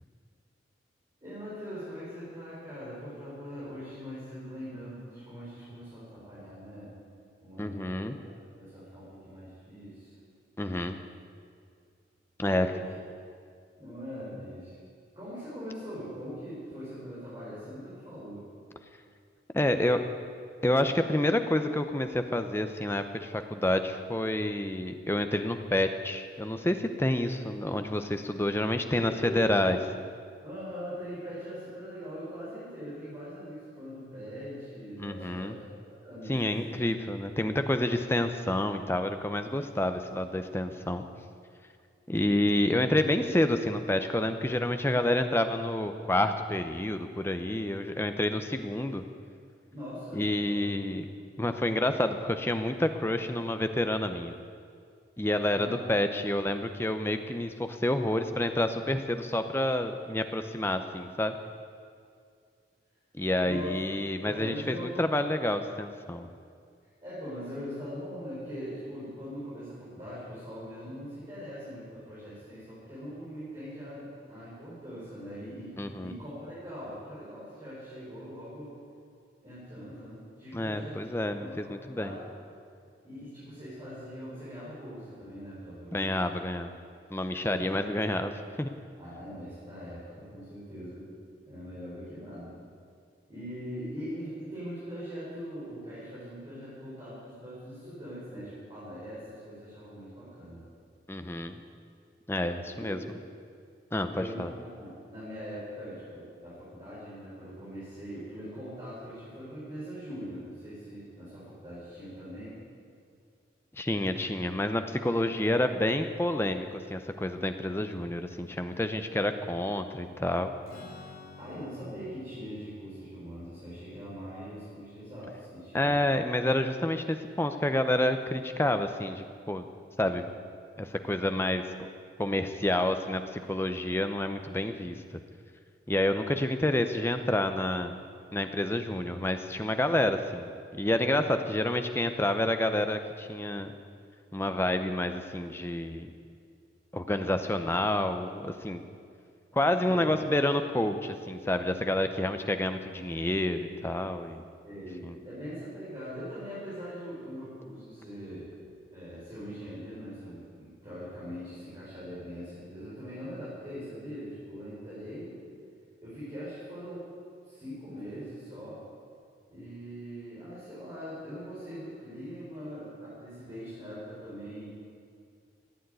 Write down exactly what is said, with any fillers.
Ei, Matheus, como é que você tá, cara? Pô, tava hoje mais cedo lembrando de como a gente começou a trabalhar, né? Como que Uhum, começou a ficar um pouquinho mais difícil. uhum. É, Cara, que... não é, bicho? Como que você começou? Como que foi seu primeiro trabalho? Você nunca me falou. é, eu, eu acho que a primeira coisa que eu comecei a fazer, assim, na época de faculdade foi... Eu entrei no PET. Eu não sei se tem isso onde você estudou, geralmente tem nas federais. Aham, tem pet, é super legal. Eu quase entrei. Eu tenho vários amigos que foram pro pet. Nossa, é Uhum. bacana Sim, é mesmo. incrível, né? Tem muita coisa de extensão e tal, era o que eu mais gostava, esse lado da extensão. E eu entrei bem cedo, assim, no PET, que eu lembro que geralmente a galera entrava no quarto período, por aí, eu, eu entrei no segundo. Nossa, E mas foi engraçado porque eu tinha muita crush numa veterana minha. E ela era do caraca. pet. E eu lembro que eu meio que me esforcei horrores pra entrar super cedo só pra me aproximar, assim, sabe? E Nossa, aí, mas a gente fez muito eu, trabalho legal de extensão. É, pelo menos é o resultado bom, né? Porque, tipo, quando no começo da faculdade, o pessoal mesmo não se interessa muito pelo projeto de extensão, porque não, não entende a, a importância, né? E, e Uhum. como é legal, porque é legal que você já chegou logo entrando, né? Tive É, projeto pois é, me na fez muito bem. faculdade e, e, tipo, vocês faziam, você ganhava bolsa também, né? Pelo que eu Ganhava, entendi. ganhava. Uma mixaria, mas ganhava. Ah, mas pra época, com certeza, é melhor do que nada. E, e, e- e tem muito projeto, o pet faz muito projeto voltado para os estudantes, né? Tipo palestras, essas coisas eu achava muito bacana. Uhum. É, isso mesmo. Eu, Ah, pode eu falar. na, na minha época, tipo, da faculdade ainda, né? Quando eu comecei, o primeiro contato que eu tive foi com a empresa júnior. Não sei se na sua faculdade tinha também. Tinha, tinha, mas na psicologia era bem polêmico, assim, essa coisa da empresa júnior, assim, tinha muita gente que era contra e tal. Ah, eu não sabia que tinha de curso de humanos, eu só achei que era mais curso de exatos que tinha. É, mas era justamente nesse ponto que a galera criticava, assim, de, pô, sabe, essa coisa mais comercial, assim, na psicologia não é muito bem vista. E aí eu nunca tive interesse de entrar na, na empresa júnior, mas tinha uma galera, assim. E era engraçado que geralmente quem entrava era a galera que tinha uma vibe mais, assim, de organizacional, assim, quase um negócio Sei. beirando coach, assim, sabe? Dessa galera que realmente quer ganhar muito dinheiro e tal, e, Sei. enfim. É bem essa pegada. Eu também, apesar de o, o meu curso ser, é, ser uma engenharia, né? Ser um- teoricamente se encaixaria bem nessa empresa, eu também não me adaptei, sabia? Tipo, eu entrei, eu fiquei, acho que foram cinco meses só. E, ah, sei lá, eu não gostei do clima. A presidente na época também.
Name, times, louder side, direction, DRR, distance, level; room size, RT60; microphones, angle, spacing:
voice 1, 1.2-6.9 7.4-10.2 12.6-12.8 13.8-14.8 15.1-18.4 28.9-29.9 30.4-35.6 35.9-36.8 49.7-50.7 55.5-55.8 63.4-63.7 64.2-65.1 67.0-78.8 79.4-81.1 81.4-82.3 83.0-86.3 87.4-87.9 89.0-91.1 91.5-92.5 93.3-100.6 102.7-103.1 104.1-112.6 121.4-126.0 149.8-150.1 150.6-150.7 154.6-158.5 158.9-165.4 166.0-167.1 167.4-168.8 169.5-174.7, equal, 25° right, -11 dB, 5.2 m, -42 dB
voice 2, 7.6-8.2 10.6-11.0 12.4-12.7 19.5-20.0 20.6-29.8 35.0-35.5 36.3-41.0 42.1-49.0 50.1-51.0 51.4-54.3 55.2-61.3 63.1-66.3 75.8-76.1 80.5-82.2 85.9-86.7 87.1-88.7 101.1-101.6 102.3-103.0 103.9-104.5 113.7-120.5 125.7-129.7 130.0-130.3 130.8-131.7 132.2-135.0 135.9-138.0 138.3-143.7 144.3-146.1 146.9-148.8 149.5-154.5 155.0-155.2, left 1 dB, 15° left, 8 dB, 0.7 m, -29 dB
Strum, 120.6-126.3, left 3 dB, 50° left, 3.5 m, -52 dB
15.5 x 9.3 x 9.4 m, 2.3 s
head